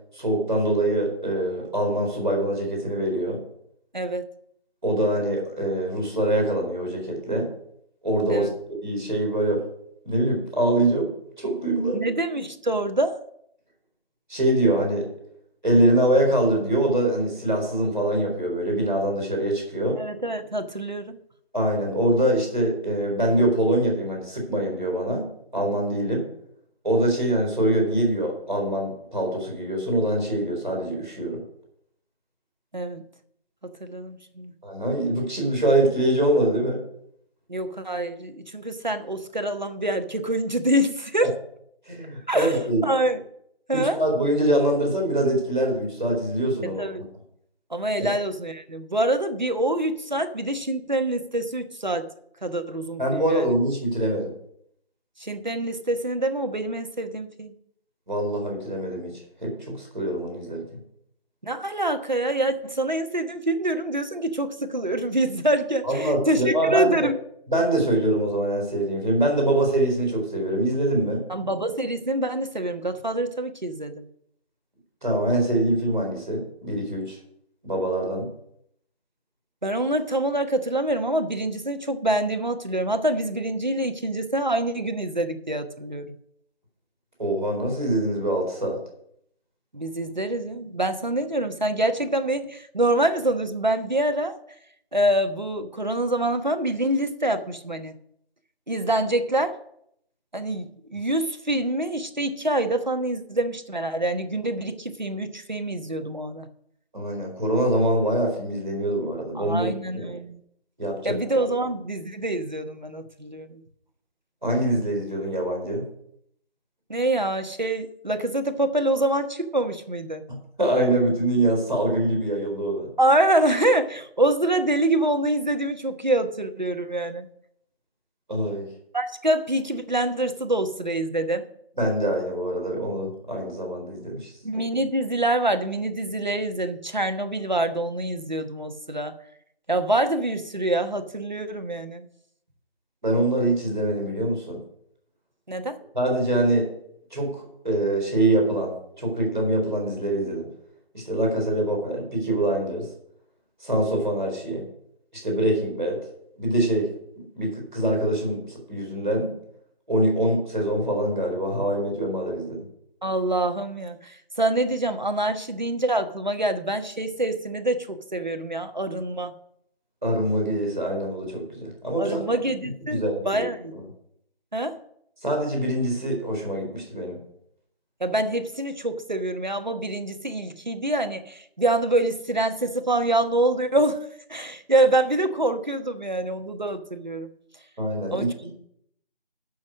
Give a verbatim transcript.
Soğuktan dolayı, eee, Alman subay buna ceketini veriyor. Evet. O da, hani, eee, Ruslara yakalanıyor o ceketle. Orada o Evet. söylediği şeyi, böyle, ne bileyim, ağlayacağım. Çok Ne duygulandım. demişti orada? Şey diyor, hani, "Ellerini havaya kaldır." diyor. O da, hani, "Silahsızım." falan yapıyor, böyle. Binadan dışarıya çıkıyor. Evet, evet, hatırlıyorum. Aynen. Orada, işte, eee, "Ben" diyor, "Polonyalıyım, hani, sıkmayın." diyor bana. "Alman değilim." O da şey, hani, soruyor, "Niye?" diyor, "Alman paltosu giyiyorsun?" O da, hani, şey diyor, "Sadece üşüyorum." Evet, hatırladım şimdi. Ay, bak şimdi şu an etkileyici olmadı değil mi? Yok, hayır. Çünkü sen Oscar alan bir erkek oyuncu değilsin. Ama şey, Ay üç He? saat boyunca canlandırsam biraz etkilerdi. üç saat izliyorsun E, ama. tabii. Ama helal olsun yani. Bu arada bir o üç saat, bir de Schindler'in Listesi üç saat kadar uzun Ben bu film arada yani. onu hiç bitiremedim. Schindler'in Listesi'ni deme, o benim en sevdiğim film. Vallahi bitiremedim hiç. Hep çok sıkılıyorum onu izlerken. Ne alaka ya? Ya, sana en sevdiğim film diyorum, diyorsun ki çok sıkılıyorum izlerken. Valla Teşekkür ben de ederim. ben de söylüyorum o zaman en sevdiğim film. Ben de Baba serisini çok seviyorum. İzledin mi? Tam Baba serisini ben de seviyorum. Godfather'ı tabii ki izledim. Tamam, en sevdiğin film hangisi? bir iki üç Babalardan. Ben onları tam olarak hatırlamıyorum ama birincisini çok beğendiğimi hatırlıyorum. Hatta biz birinci ile ikincisini aynı gün izledik diye hatırlıyorum. Oha, nasıl izlediniz bir altı saat? Biz izleriz ya. Ben sana ne diyorum, sen gerçekten beni normal mi sanıyorsun? Ben bir ara, eee, bu korona zamanı falan bildiğin liste yapmıştım hani. İzlenecekler, hani yüz filmi, işte, iki ayda falan izlemiştim herhâlde. Yani günde bir iki film, üç film izliyordum o ara. Aynen. Korona zamanı bayağı film izleniyordu bu arada. Aynen Bomboştu yani. öyle. Ya, Yapacak bir bir de o şey yok. zaman dizi de izliyordum ben, hatırlıyorum. Hangi dizileri izliyordun yabancı? Ne ya, şey, La Casa de Papel o zaman çıkmamış mıydı? Aynen, bütün dünya salgın gibi yayıldı o da. Aynen. O sıra deli gibi onu izlediğimi çok iyi hatırlıyorum yani. Ay. Başka Peaky Blinders'ı da o sıra izledim. Ben de aynı bu arada. Onu aynı zamanda izlemişiz. Mini diziler vardı, mini dizileri izledim. Chernobyl vardı, onu izliyordum o sıra. Ya, vardı bir sürü ya, hatırlıyorum yani. Ben onları hiç izlemedim, biliyor musun? Neden? Sadece, hani, çok, eee, şeyi yapılan, çok reklamı yapılan dizileri izledim. İşte La Casa de Papel, Peaky Blinders, Sons of Anarchy, işte Breaking Bad. Bir de şey, bir kı kız arkadaşım s yüzünden on i on sezon falan galiba How I Met Your Mother izledim. Allah'ım ya. Sana ne diyeceğim, anarşi deyince aklıma geldi. Ben şey serisini de çok seviyorum ya, Arınma. Arınma Gecesi, aynen, o da çok güzel ama Arınma sadece Gecesi güzel bir bayağı iyi. seri. He? Sadece birincisi hoşuma gitmişti benim. Ya, ben hepsini çok seviyorum ya ama birincisi ilkiydi ya, hani, bir anda böyle siren sesi falan, "Ya, ne oluyor?" Ya, ben bir de korkuyordum yani, onu da hatırlıyorum. Aynen. Ama çok İlk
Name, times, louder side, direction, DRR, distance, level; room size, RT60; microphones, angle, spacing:
voice 1, 0.1-3.4 4.8-7.5 8.0-8.5 8.8-9.6 10.0-11.1 11.4-12.1 14.3-15.0 15.6-20.0 21.5-25.2 25.5-26.3 26.8-31.4 34.6-36.8 41.9-42.8 43.7-47.1 48.0-48.1 53.0-54.3 58.1-59.1 59.4-60.6 65.8-67.1 67.5-71.2 75.0-77.2 77.6-78.3 87.2-88.8 106.9-110.1 110.8-111.2 114.4-115.8 120.3-122.9 128.3-128.7 131.8-134.3 143.0-144.6 145.9-146.7 147.1-150.4 150.9-152.9 153.6-154.6 155.1-156.0 156.4-156.9 157.3-159.3 159.9-162.7 170.0-172.2 172.9-173.4 173.7-173.9 175.2-177.2 187.8-188.5, right 1 dB, ahead, -22 dB, 2.2 m, -24 dB
voice 2, 3.9-4.2 8.3-8.5 11.9-13.2 20.0-21.2 32.7-33.0 33.8-34.5 37.5-41.3 42.3-43.2 43.7-44.0 46.6-47.0 47.7-52.1 52.4-53.4 55.2-57.5 61.4-67.1 71.3-74.0 79.6-86.1 89.7-94.4 94.9-97.9 98.7-99.6 100.3-106.5 109.3-110.4 111.0-113.5 116.9-120.2 123.0-127.3 128.9-131.4 134.4-139.2 139.7-142.1 145.5-145.8 163.0-169.3 172.0-173.0 173.2-173.7 174.5-174.8 178.0-184.0 184.3-187.3 188.1-188.3, right 1 dB, 45° right, 7 dB, 1.1 m, -25 dB
11.5 x 6.3 x 6.2 m, 0.71 s
figure-of-eight pair, 175°, 31 cm